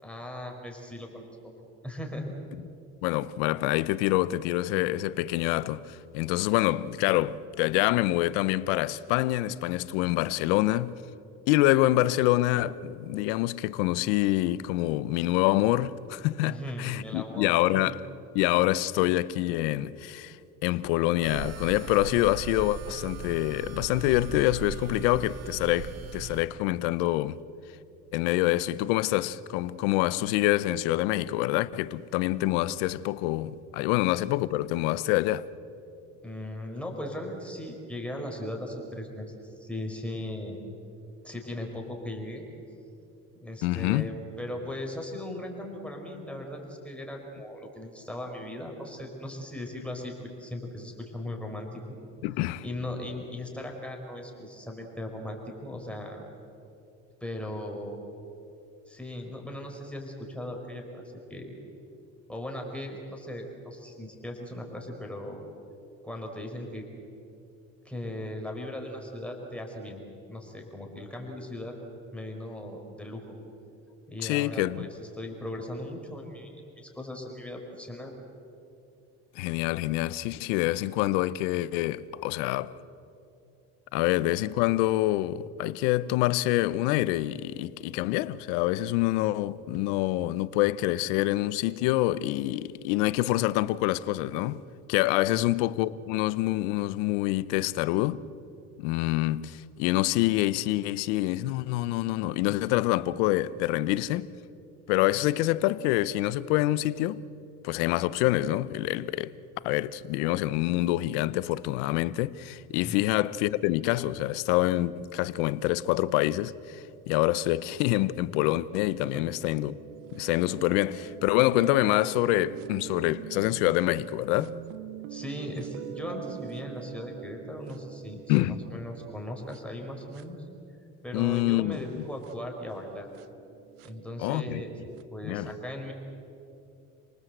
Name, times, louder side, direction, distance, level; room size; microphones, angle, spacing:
voice 1, 0.0-2.3 16.4-17.8 36.2-40.6 41.2-42.5 43.4-51.8 52.6-56.2 57.2-58.0 58.9-61.0 61.3-61.6 62.3-65.4 66.0-66.8 67.8-70.0 70.3-71.7 72.1-73.3 74.1-78.1 95.3-95.6 112.8-113.1 119.0-119.2 125.1-130.5 131.0-133.1 133.8-134.8 135.1-135.9, left 1 dB, 5° left, 5.0 m, -38 dB
voice 2, 3.0-10.9 11.5-18.0 18.3-20.4 20.6-27.4 28.1-35.5 43.6-44.1 52.2-52.6 74.2-74.9 79.3-82.7 83.9-94.6 94.9-98.2 98.8-104.3 104.9-107.2 107.6-109.3 109.6-119.8 120.1-124.6 128.3-128.6 131.1-132.0 134.2-134.6 135.2-135.5, left 16 dB, 85° left, 0.9 m, -26 dB
sound 1, 21.2-26.5, right 7 dB, 45° right, 1.5 m, -39 dB
sound 2, 119.5-123.9 124.4-130.3 131.3-131.4 131.7-135.0, right 15 dB, 90° right, 0.8 m, -44 dB
29.5 x 19.5 x 8.0 m
supercardioid pair, 90°, 35 cm